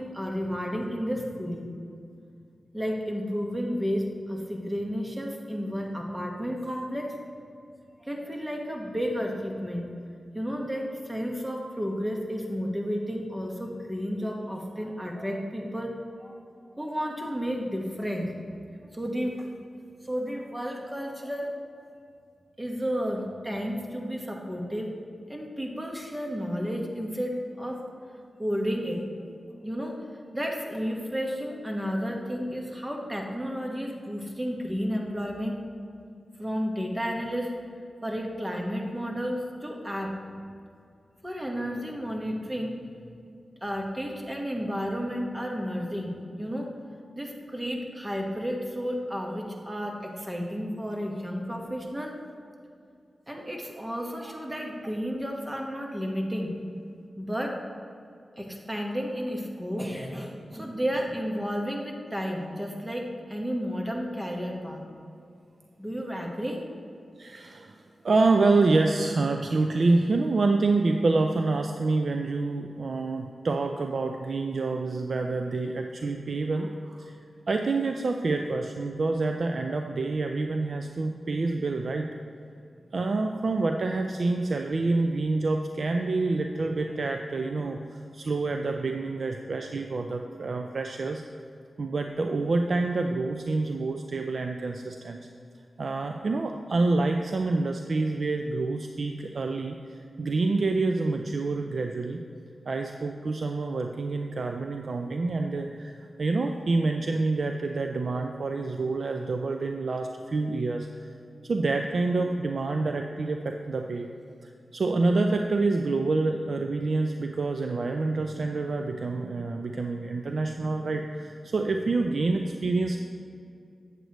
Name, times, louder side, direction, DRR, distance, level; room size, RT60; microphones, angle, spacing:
voice 1, 0.0-1.7 2.7-7.2 7.4-7.5 8.0-9.8 10.3-15.9 16.2-18.3 18.9-19.5 20.0-21.5 22.6-24.9 25.3-27.8 28.4-29.3 29.6-30.1 30.3-35.6 36.4-37.5 38.0-40.2 41.2-42.7 43.6-46.7 47.1-52.1 53.3-56.6 57.2-57.6 58.4-64.9 65.8-66.6, equal, 15° right, 1 dB, 1.4 m, -32 dB
voice 2, 67.2-67.8 68.0-77.1 77.5-82.1 82.9-91.2 91.8-95.3 95.8-102.2 102.7-111.1 111.4-114.1 114.4-123.0, right 3 dB, 65° right, 4 dB, 0.4 m, -27 dB
9.2 x 7.9 x 3.1 m, 2.4 s
cardioid pair, 55°, 0 cm